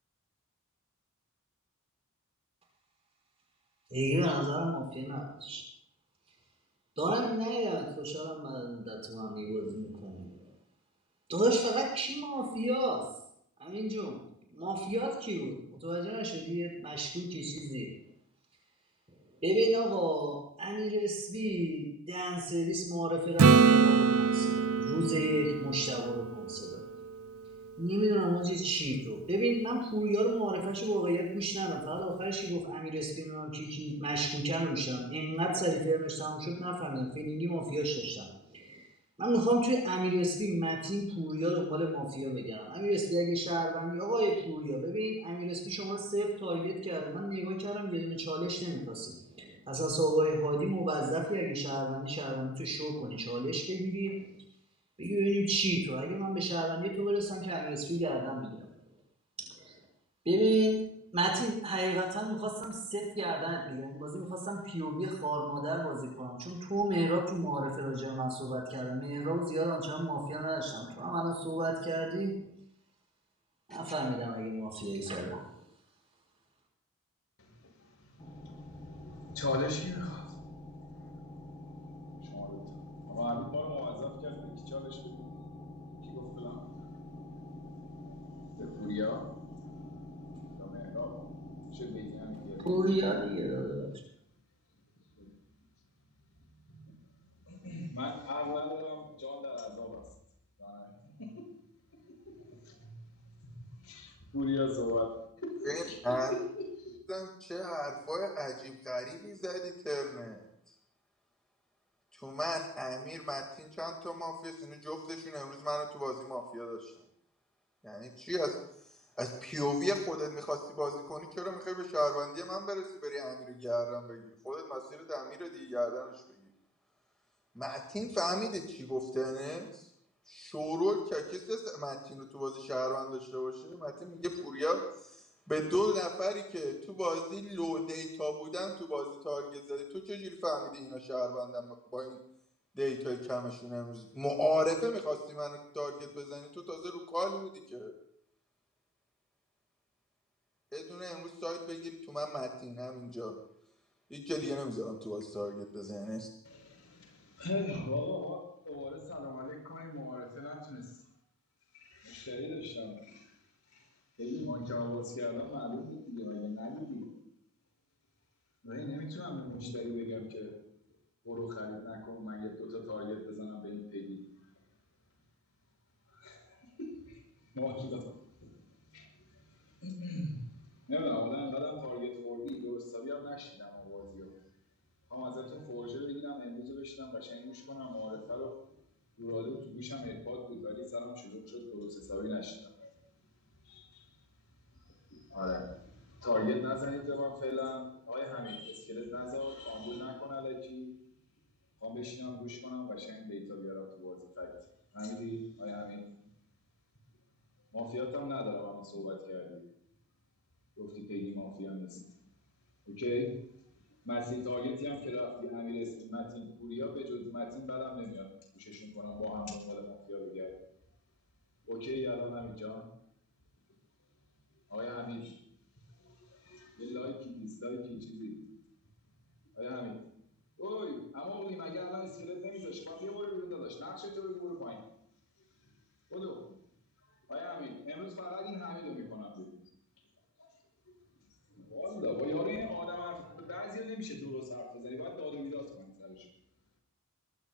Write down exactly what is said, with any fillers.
دیگه نظر مافیا نداشت. دارم نه خوشحالم من در توانی بازی میکنیم. داداش فقط کی مافیاست؟ همین جون مافیات کی بود؟ متوجه نشدی؟ مشکوکی چیزی؟ ببین آقا امیر اسپی دن سرویس معارفه رو روز یک مشتبه رو کنسه داد. نمیدونم آجی چی تو. ببین من پوریا رو معارفه‌ش رو واقعیت گوش ندادم، فقط آخرش گفت امیر اسپی رو کی کی مشکوکن روشم، اینقدر سریع ترمش تموم شد نفهمیدم، فیلینگی مافیاش داشتم. من میخوام توی امیر اسپی متین پوریا دنبال مافیا بگردم. امیر اسپی اگه شهروندی آقای پوریا، ببین امیر اسپی شما صفر تارگت کرده، من نگاه کردم یه دونه چالش نمی‌خواستید. اساس آقای هادی موظفی اگه شهروندی شهروندی تو شو کنی، چالش بگیری بگی ببینیم چی تو. اگه من به شهروندی تو برسم که امیر اسپی گردم میگیرم. ببین متین حقیقتا میخواستم صفر گردن بگیرم، بازی میخواستم پی او وی خار مادر بازی کنم، چون تو مهراب تو معارفه راجع به من صحبت کردم، مهراب زیاد آنچنان مافیا نداشتم، تو هم الان صحبت کردی نفهمیدم اگه مافیایی زدم. چالش کی میخواد؟ شما دوتا. محمود ما رو موظف کرد به کی چالش بدیم؟ کی گفت فلان؟ به پوریا یا مهراب؟ چه بگی همین دیگه؟ پوریا دیگه داداش. من عقل ندارم، جان در عذاب است. پوریا صحبت. این عزیزم چه حرفای عجیب غریبی زدی ترنه. تو من امیر متین چند تا مافیاست؟ اینو جفتشون امروز منو تو بازی مافیا داشتن. یعنی چی؟ از از پیووی خودت میخواستی بازی کنی، چرا میخوای به شهروندی من برسی بری امیر رو گردن بگیری؟ خودت مسیرت امیر رو دیگه گردنش بگیر. متین فهمیده چی گفته نس؟ شورول که کسی هست متین رو تو بازی شهروند داشته باشه؟ متین میگه پوریا به دو نفری که تو بازی لو دیتا بودن تو بازی تارگت زدی، تو چجوری فهمیدی اینا شهروندن با این دیتای کمشون؟ امروز معارفه میخواستی منو تارگت بزنی، تو تازه رو کال بودی که بدون امروز سایت بگیری تو من متین همینجا، هیچ جا دیگه نمیذارم تو بازی تارگت بزنی. بابا دوباره سلام علیک کنیم، معارفه نتونستیم، مشتری داشتم خیلی مایکم باز کردم معلوم بود دیگه، مگه ندیدی؟ ولی نمیتونم به مشتری بگم که برو خرید نکن من یه دوتا تارگت بزنم به این پگی. ماشاءالله نمیدونم حالا انقدرم تارگت خوردی درستابی هم نشیدم آوازی رو، هم ازتون فرژه بگیرم امروز رو بشنم قشنگ گوش کنم. معارفه رو رو رادیو تو گوشم ایرپاد بود ولی سرم شلوغ شد درست حسابی نشیدم. آره تارگت نزنید به من فعلا. آقای حمید اسکلت نذار، آمبول نکن الکی، خوام بشینم گوش کنم قشنگ دیتا بیارم تو بازی. فکت حمیدی؟ آقای حمید مافیات هم ندارم، اما صحبت کردی گفتی پیگی مافیا نیست، اوکی؟ مسیح تارگتی هم که رفتی امیر اسمی متین پوریا، به جز متین بدم نمیاد گوششون کنم با هم دنبال مافیا بگردیم، اوکی الان حمید جان؟ آقای حمید یه لایکی دیسلایکی چیزی؟ آقای حمید اوی اما اولی مگه الان اسکلت نمیذاشت؟ خب یه برو بیرون داداش، نقشه تو رو برو پایین بدو. آقای حمید امروز فقط این حمید رو میکنم بیرون. والا با یارو این آدم حرف بعضی نمیشه درست حرف بزنی، باید داد و بیداد کنی سرشون.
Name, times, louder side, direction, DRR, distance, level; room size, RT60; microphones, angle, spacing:
voice 1, 3.9-5.6 7.0-10.5 11.3-13.1 13.6-14.2 14.5-17.9 19.4-26.8 27.8-38.8 39.2-54.3 55.0-58.6 59.4-59.8 60.3-60.8 61.1-72.4 73.7-75.6 92.6-93.9, right 1 dB, 30° right, 1 dB, 5.3 m, -32 dB
Acoustic guitar / Strum, 23.4-27.2 32.0-32.1, right 5 dB, 75° right, 0.5 m, -25 dB
voice 2, 77.6-80.3 82.2-82.6 83.1-85.2 86.1-86.6 88.0-89.2 90.6-91.1 91.7-92.7 96.7-97.0 97.5-100.0 100.6-101.3 102.2-102.9 103.4-103.5 103.8-105.1 105.4-106.0 106.3-107.0 156.4-158.4 158.6-160.9 161.8-163.3 163.7-163.8 164.2-167.0 168.6-170.6 171.2-174.2 176.1-177.2 177.5-178.5 178.9-179.1 179.3-179.4 179.8-180.6 180.9-184.3 185.1-188.5 189.2-192.9 193.7-194.0 195.1-200.9 201.8-204.5 204.9-206.0 207.7-209.6 210.8-212.0 212.9-213.3 214.0-218.3 218.5-220.5 221.6-222.8 224.7-225.4 226.0-228.3 229.5-229.9 230.6-234.8 236.1-236.4 237.3-239.5 241.6-246.2, left 2 dB, 85° left, 1 dB, 6.6 m, -39 dB
sound 1, 78.2-93.7, left 1 dB, 25° left, 3.5 m, -47 dB
voice 3, 105.6-106.3 107.1-110.4 112.1-116.9 117.8-118.6 119.2-126.5 127.6-129.9 130.3-135.2 135.5-142.2 142.7-147.9 150.7-153.4 154.1-156.3, equal, 5° left, 0 dB, 2.0 m, -36 dB
23.0 x 21.5 x 2.4 m, 0.67 s
head